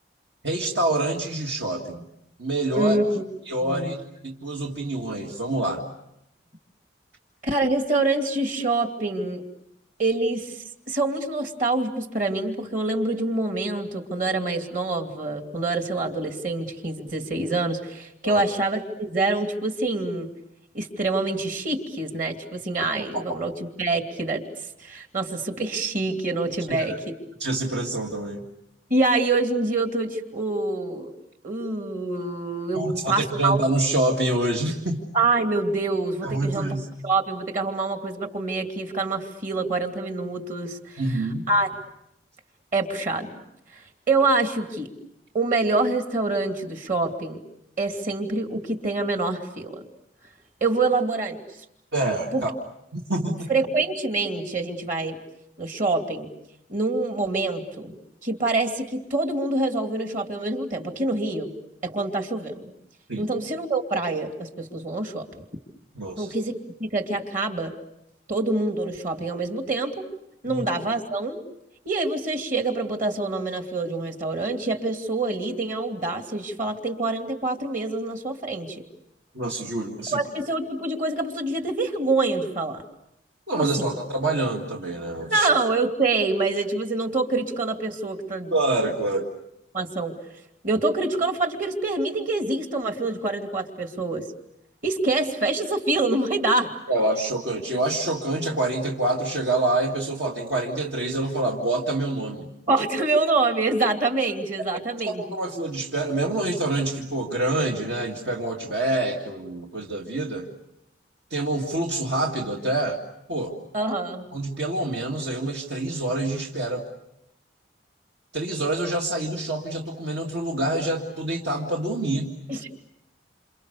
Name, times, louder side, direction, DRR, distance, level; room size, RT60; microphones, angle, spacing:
voice 1, 0.4-2.0 2.4-3.0 3.5-5.8 18.2-18.5 23.1-23.2 26.7-27.0 27.4-28.4 32.7-35.0 36.2-36.9 41.0-41.5 51.9-52.6 52.9-53.5 63.1-63.3 66.0-66.3 70.5-70.6 79.3-80.2 83.5-85.5 88.5-89.3 96.9-102.5 104.9-110.5 111.3-113.0 113.3-113.5 114.3-116.8 118.3-122.3, right 2 dB, 65° right, 0 dB, 2.3 m, -26 dB
voice 2, 2.8-3.2 3.6-3.9 7.4-9.4 10.0-20.3 20.7-24.4 24.8-27.2 28.9-31.1 31.4-33.6 35.1-36.7 37.0-41.7 42.7-43.4 43.7-43.8 44.1-44.9 45.3-47.4 47.8-49.8 50.6-51.4 52.3-52.4 53.5-55.2 55.6-56.3 56.7-57.9 58.2-61.5 61.8-62.7 63.2-65.3 66.2-66.5 66.8-67.7 68.3-70.1 70.4-71.4 71.8-78.8 80.1-82.8 83.5-83.9 85.3-88.5 89.7-90.1 90.6-94.2 94.8-96.7 102.7-105.2 113.7-114.3 122.5-122.8, right 2 dB, 45° right, 5 dB, 2.8 m, -26 dB
28.5 x 28.0 x 6.8 m, 0.79 s
head